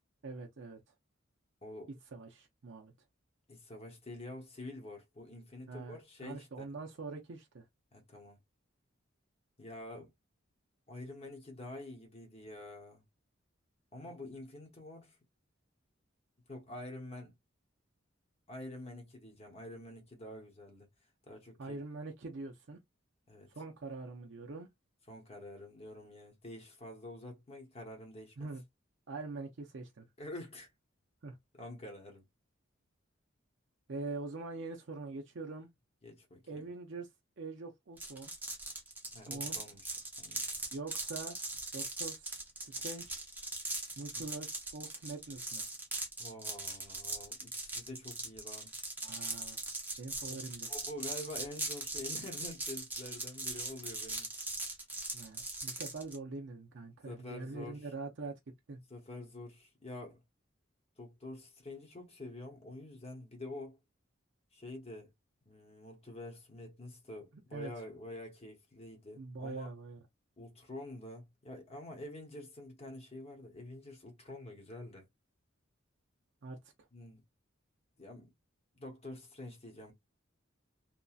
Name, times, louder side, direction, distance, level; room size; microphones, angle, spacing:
voice 1, 0.2-0.8 2.1-2.9 5.7-7.6 21.6-22.8 23.5-24.7 28.4-28.6 29.1-30.1 31.2-31.4 33.9-35.7 36.5-37.1 37.4-38.3 39.3-39.6 40.7-41.4 41.7-43.2 44.0-45.6 49.0-49.6 50.0-50.7 55.1-58.8 67.5-67.7 69.2-70.0 76.4-76.6, right 3 dB, 65° right, 0.5 m, -44 dB
voice 2, 1.6-1.9 3.5-6.6 7.9-8.4 9.6-10.1 10.9-13.0 13.9-15.2 16.5-17.3 18.5-20.9 21.3-21.8 23.3-23.5 25.1-28.5 30.2-30.7 31.6-32.2 36.0-36.6 39.1-40.4 44.1-44.2 46.2-48.7 50.3-50.4 50.7-54.3 57.1-57.9 58.9-60.2 61.0-63.8 64.5-65.1 65.4-69.7 70.4-75.1 76.9-77.2 78.0-78.3 78.7-79.9, left 1 dB, 30° left, 0.9 m, -47 dB
sound 1, 38.0-56.2, right 2 dB, 10° right, 0.7 m, -40 dB
2.9 x 2.6 x 2.3 m
head